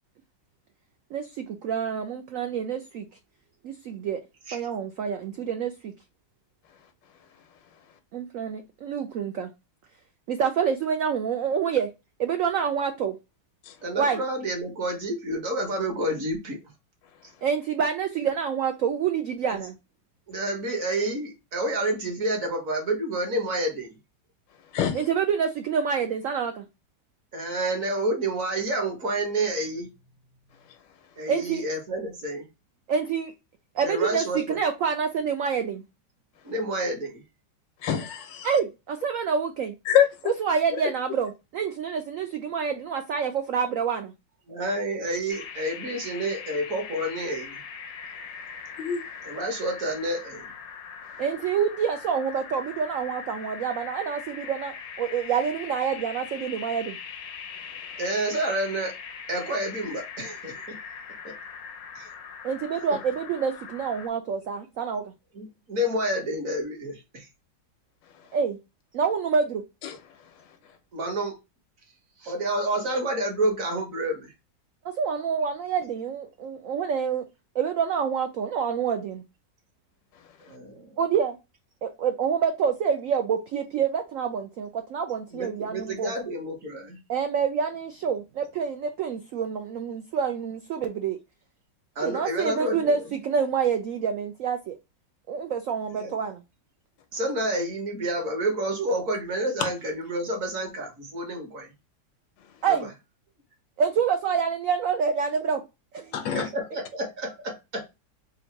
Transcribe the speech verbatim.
next week kura mon plan here next week. This week there fire on fire until the next week. Mon plan it no kunka. Mister Felix when ya ho ye e be do na ho ato. And that's why they me call G P. You don't ever me call G P. Enti ba next week na ho ato wu ni gidi ana. There be eh we are T V the papa be do go ni mo ayede. Enti be do next week na mo ayede sana waka. Eh na o ni wa ya nkwan ne eh. Enti e fe say. Enti e be do next week na e kwa na se na mo ayede. Ne mo ayede. Hey, asaba na woken. Uso ayede na abro. Na ntine na se next week mo ayede no asa aye foforo abro wa no. Ai ai ai bi se ne e kokoro ne eh. E ba so ta ne enti udi aso ho beto bi do na ho aka ho dia ba na na se bi do na yale ni na ayede na se bi ni mo ayede. Eh sare na e kwa e bi mba. Enti be do e be do next week na ho ato sa sa na wo ka. Ne mo ayede na bi. Eh, na wo no maduro. Manom o de o san kwa de dro ka ho brebe. Aso wanu wanu ye den o ho na e be do na ho ato na wanu odin. O de o ho beto se wi agbo pie pie betena abonten kwatena abonten awia no. Eh ma awia ni show na pen na pen nsuo no no nsuo anu nsuo bebre. Na se be do na sik na mu ayedi dia menti ase. O be so ho beto ana. Sana yi ni bia ba we cross ko ko dime na sanka ni bro so be sanka fufu ne nkwan. Ai. Etu be so ya ni no na ya ni bro.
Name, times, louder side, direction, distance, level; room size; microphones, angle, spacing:
voice 1, 1.1-3.1 3.6-4.2 4.5-5.9 8.1-9.5 10.3-11.9 12.2-13.2 14.0-14.2 17.4-19.7 24.9-26.6 31.3-31.6 32.9-33.3 33.7-35.8 38.4-39.7 40.4-44.1 51.2-57.0 62.4-65.1 68.3-68.6 68.9-69.6 74.8-77.3 77.5-79.2 81.0-81.4 81.8-86.1 87.1-91.2 92.0-94.8 95.3-96.4 102.6-102.9 103.8-105.6 105.9-106.2, right 6 dB, 75° right, 0.7 m, -27 dB
voice 2, 13.8-16.6 19.5-19.6 20.3-23.9 27.3-29.9 31.2-32.5 33.8-34.6 36.4-37.2 44.5-47.6 49.2-50.5 58.0-58.9 59.3-60.8 61.2-61.3 61.9-62.1 65.3-67.3 70.9-71.4 72.2-74.3 80.4-81.0 85.3-87.0 91.9-93.0 96.0-96.1 97.1-101.7 102.7-102.9 106.3-107.9, right 1 dB, 50° right, 1.4 m, -29 dB
voice 3, 24.7-25.0 37.8-38.5 39.9-40.3 40.7-40.8 48.8-49.0 99.6-99.7 106.1-106.5, left 9 dB, 85° left, 1.5 m, -25 dB
sound 1, 45.3-64.1, left 6 dB, 70° left, 1.0 m, -41 dB
3.8 x 2.5 x 4.4 m
omnidirectional pair, 1.9 m